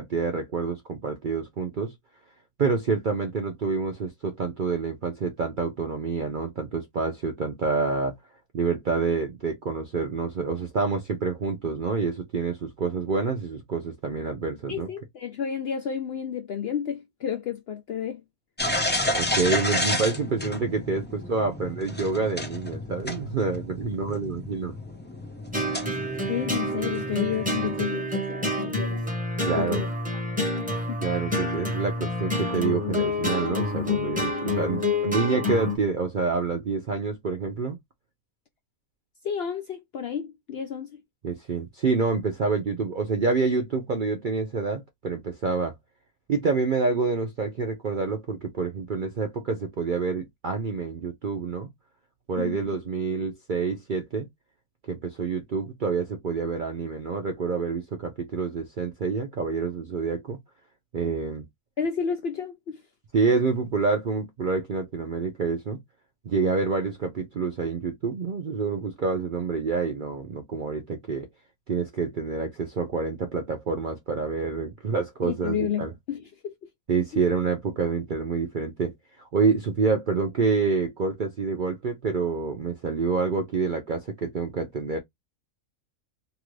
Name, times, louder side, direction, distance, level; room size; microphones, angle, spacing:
voice 1, 0.0-1.9 2.6-8.1 8.5-14.9 19.2-24.7 29.4-29.8 31.0-37.8 41.2-45.7 46.3-51.7 52.3-54.3 54.9-60.4 60.9-61.4 63.1-65.8 66.2-71.3 71.7-75.9 76.9-85.0, right 4 dB, 60° right, 0.5 m, -27 dB
voice 2, 14.7-18.2 26.3-29.0 29.5-29.9 30.7-31.0 39.2-41.0 52.4-52.7 61.8-62.8 75.2-76.5, left 8 dB, 70° left, 0.6 m, -31 dB
sound 1, 18.6-27.8, left 1 dB, 15° left, 0.3 m, -31 dB
sound 2, 25.5-35.8, left 2 dB, 5° right, 0.8 m, -28 dB
2.9 x 2.4 x 3.1 m
omnidirectional pair, 1.5 m